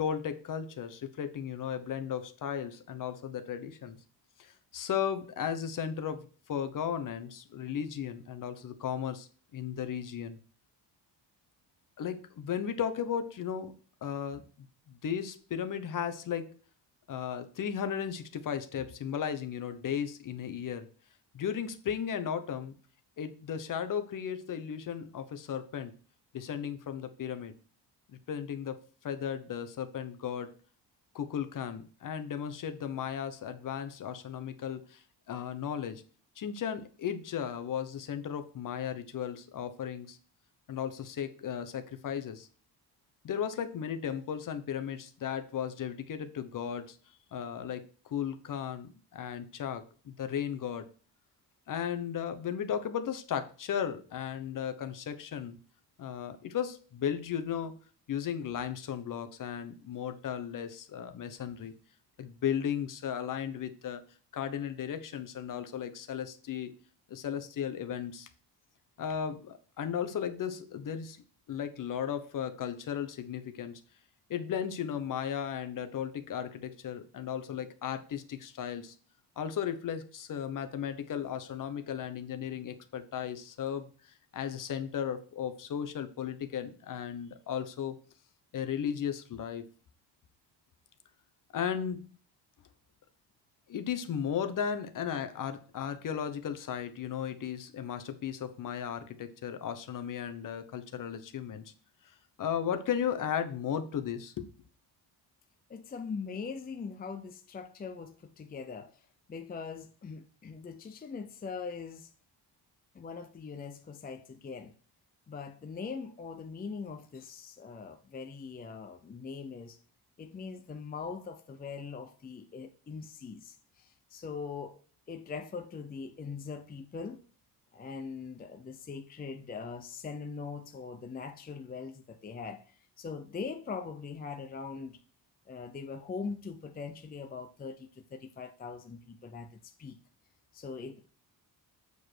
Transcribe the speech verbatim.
Toltec cultures, reflecting you know a blend of styles and also the traditions, served as a center of for governance, religion, and also the commerce in the region. Like when we talk about you know uh, this pyramid has like uh, three hundred sixty-five steps symbolizing you know days in a year. During spring and autumn, it the shadow creates the illusion of a serpent descending from the pyramid, representing the feathered uh, serpent god Kukulkan, and demonstrate the Maya's advanced astronomical uh, knowledge. Chinchan Itza was the center of Maya rituals, offerings, and also sac- uh, sacrifices. There was like many temples and pyramids that was dedicated to gods uh, like Kulkan and Chak, the rain god. And uh, when we talk about the structure and uh, construction, uh, it was built, you know, using limestone blocks and mortar-less uh, masonry, like buildings uh, aligned with uh, cardinal directions and also like celesti- celestial events. Uh, and also like this, there is like a lot of uh, cultural significance. It blends, you know, Maya and uh, Toltec architecture and also like artistic styles, also reflects uh, mathematical, astronomical, and engineering expertise, served as a center of social, political, and also a religious life. And it is more than an ar- ar- archaeological site, you know, it is a masterpiece of Maya architecture, astronomy, and uh, cultural achievements. Uh, what can you add more to this? It's amazing how this structure was put together because the Chichen Itza is one of the UNESCO sites again. But the name or the meaning of this uh, very uh, name is it means the mouth of the well of the uh, Incis. So it referred to the Inza people and the sacred uh, cenotes or the natural wells that they had. So they probably had around, uh, they were home to potentially about thirty to thirty-five thousand people at its peak. So it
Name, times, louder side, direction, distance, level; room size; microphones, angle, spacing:
voice 1, 0.0-4.0 4.4-10.4 12.0-14.4 14.9-16.6 17.1-20.9 21.3-22.8 23.2-25.9 26.3-27.5 28.1-30.5 31.1-36.0 36.4-40.2 40.7-42.5 43.2-47.0 47.3-50.9 51.7-55.6 56.0-57.8 58.1-61.7 62.2-64.0 64.3-66.7 67.1-68.3 69.0-73.8 74.3-78.9 79.4-88.0 88.5-89.7 91.5-92.1 93.7-101.7 102.4-104.5, left 8 dB, 45° left, 0.9 m, -35 dB
voice 2, 105.7-112.1 112.9-114.7 115.3-119.8 120.2-124.8 125.1-127.2 127.7-135.0 135.5-140.0 140.5-141.0, left 5 dB, 20° left, 0.6 m, -41 dB
8.0 x 5.1 x 4.6 m
cardioid pair, 160°, 43 cm